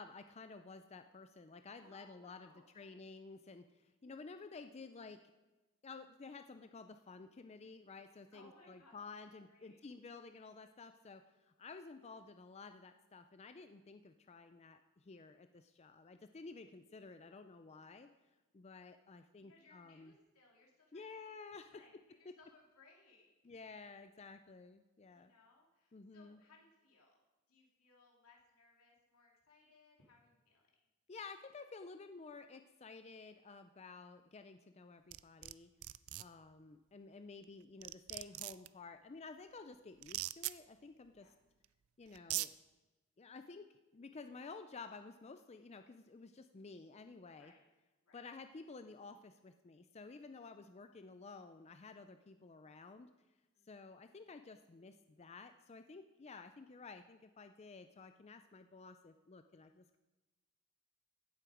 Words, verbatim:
I kind of was that person. Like I led a lot of the trainings and, you know, whenever they did like, oh, they had something called the fun committee, right? So Oh things my like gosh, bond and, and right. team building and all that stuff. So I was involved in a lot of that stuff and I didn't think of trying that here at this job. I just didn't even consider it. I don't know why, but I Because think, you're new um, still, you're still trying to get your yeah. feet wet, give yourself a break. Yeah, exactly. You Yeah. know? So, hmm how do you feel? Do you feel less nervous, more excited? How are you feeling? Yeah, I think I feel a little bit more excited about getting to know everybody. Um, and, and maybe, you know, the staying home part. I mean, I think I'll just get used to it. I think I'm just, Yes. you know, yeah, I think because my old job, I was mostly, you know, because it was just me anyway. Right. But I Right. had people in the office with me. So even though I was working alone, I had other people around. So I think I just missed that. So I think, yeah, I think you're right. I think if I did, so I can ask my boss if, look, can I just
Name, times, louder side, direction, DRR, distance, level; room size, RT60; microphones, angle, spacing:
voice 1, 0.0-5.2 5.8-18.1 18.5-20.1 20.9-21.8 22.3-22.4 23.4-25.3 25.9-26.4 31.1-35.7 36.2-41.3 42.0-42.5 43.2-47.5 48.1-53.1 53.6-60.0, left 4 dB, 30° left, 8 dB, 0.4 m, -53 dB
voice 2, 1.8-3.0 8.3-9.0 9.3-9.8 19.4-23.6 25.1-30.8 41.1-41.4 47.4-47.6 48.0-48.3 53.5-53.8, left 3 dB, 85° left, -1 dB, 2.9 m, -66 dB
sound 1, 35.1-35.5 35.8-36.2 37.4-37.5 37.8-38.7 40.0-40.5 41.6-41.7 42.2-42.5, right 17 dB, 75° right, 0.4 m, -40 dB
16.5 x 7.8 x 5.0 m, 1.1 s
head